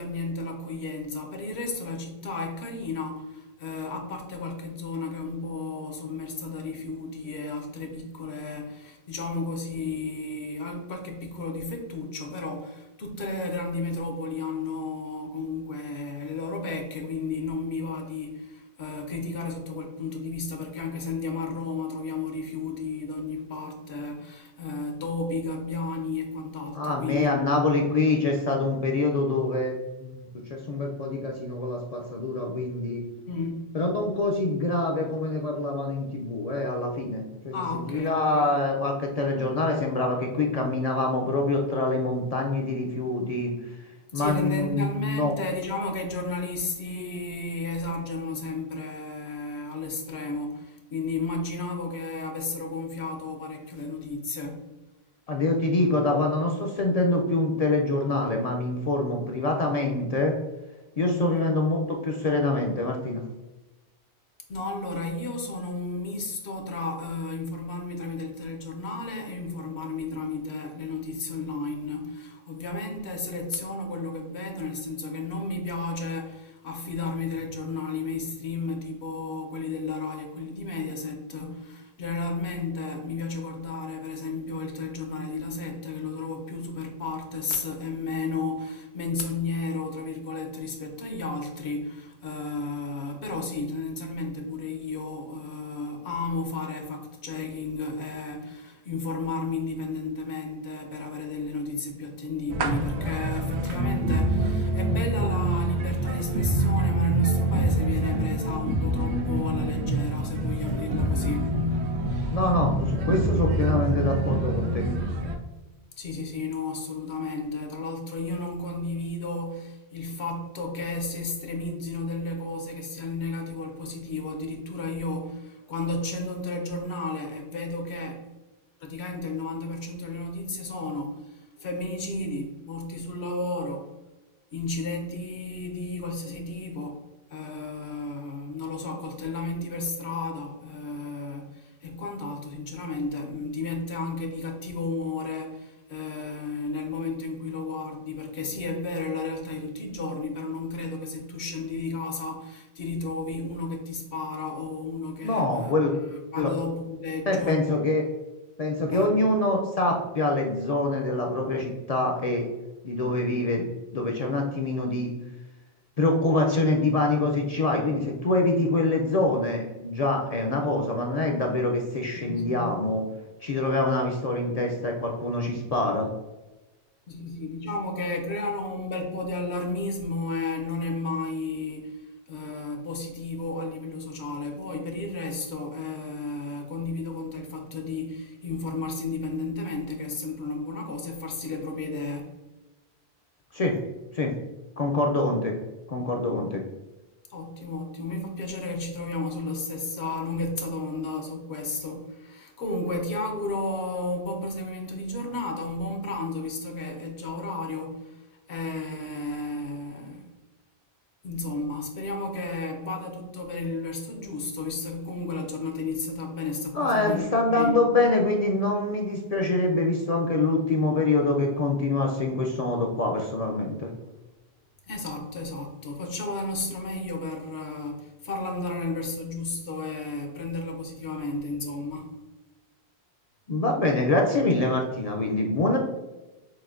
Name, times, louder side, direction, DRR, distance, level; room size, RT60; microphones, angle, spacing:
voice 1, 0.0-27.3 33.3-33.6 37.5-38.5 44.1-54.6 61.1-61.5 64.5-111.5 116.0-128.2 128.8-133.9 134.5-137.0 137.3-157.6 158.9-159.1 172.2-172.7 177.1-192.3 197.3-208.2 208.5-210.3 211.2-217.8 224.9-232.1, left 3 dB, 85° left, 3 dB, 1.1 m, -33 dB
voice 2, 26.7-33.1 33.7-43.5 44.1-45.3 55.3-60.4 61.0-63.2 112.3-114.9 155.2-155.9 156.4-156.5 157.3-158.1 158.6-162.5 162.8-165.1 166.0-173.0 173.4-176.1 193.5-193.7 194.1-194.3 194.8-195.6 195.9-196.6 216.7-223.9 233.5-235.8, left 2 dB, 55° left, 1 dB, 0.4 m, -25 dB
sound 1, 102.5-115.4, right 1 dB, 85° right, 0.9 m, -26 dB
5.8 x 2.5 x 2.5 m, 1.1 s
omnidirectional pair, 1.1 m